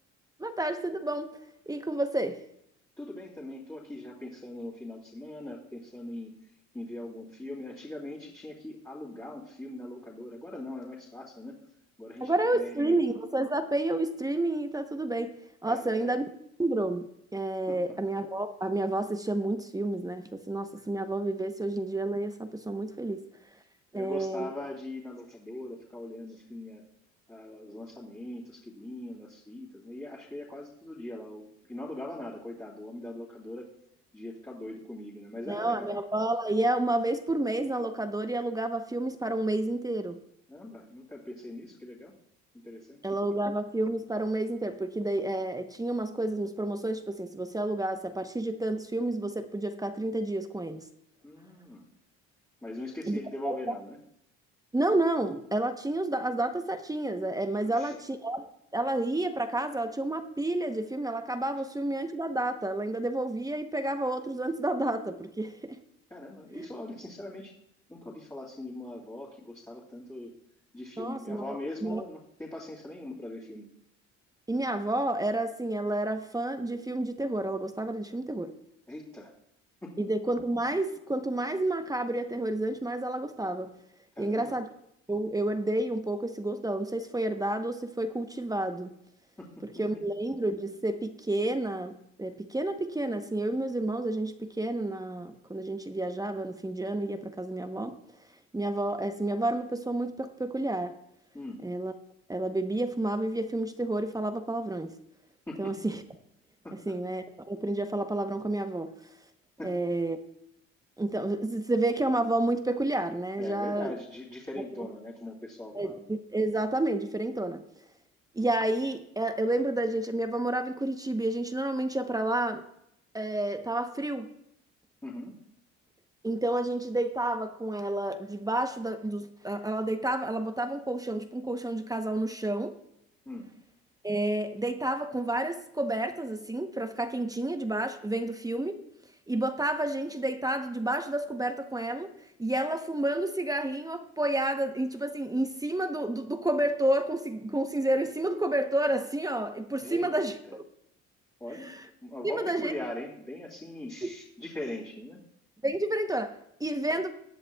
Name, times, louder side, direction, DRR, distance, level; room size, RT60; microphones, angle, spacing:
voice 1, 0.4-1.4 1.7-2.4 12.2-15.4 15.6-16.2 16.6-23.2 23.9-24.5 35.5-40.2 43.0-50.8 53.0-53.2 53.4-53.8 54.7-65.8 66.5-66.7 71.0-72.0 74.5-78.5 80.0-83.7 84.2-84.7 85.1-89.0 89.6-98.0 98.5-101.0 101.6-101.9 102.3-104.9 105.6-106.0 106.7-108.9 109.6-110.2 111.0-113.9 114.8-114.9 115.7-117.6 118.3-122.6 123.1-124.3 126.2-132.8 134.0-138.8 139.3-142.1 142.4-150.6 151.6-151.8 152.2-152.7 154.0-154.1 155.6-157.1, right 1 dB, 10° right, 7 dB, 0.9 m, -30 dB
voice 2, 3.0-6.3 6.7-11.6 12.0-13.0 15.7-16.1 17.7-17.8 23.9-26.8 27.3-33.7 34.1-36.0 40.5-42.1 42.6-43.0 51.2-51.9 52.6-54.0 57.6-58.0 66.1-67.5 67.9-70.3 70.7-73.7 78.9-79.3 79.8-80.0 84.1-84.6 89.4-89.5 101.3-101.6 105.5-105.7 106.6-106.9 109.6-109.7 113.4-116.1 125.0-125.4 133.2-133.5 149.8-150.1 150.5-150.6 151.4-155.2, left 1 dB, 10° left, -5 dB, 2.8 m, -41 dB
18.0 x 10.5 x 2.3 m, 0.77 s
supercardioid pair, 85°, 32 cm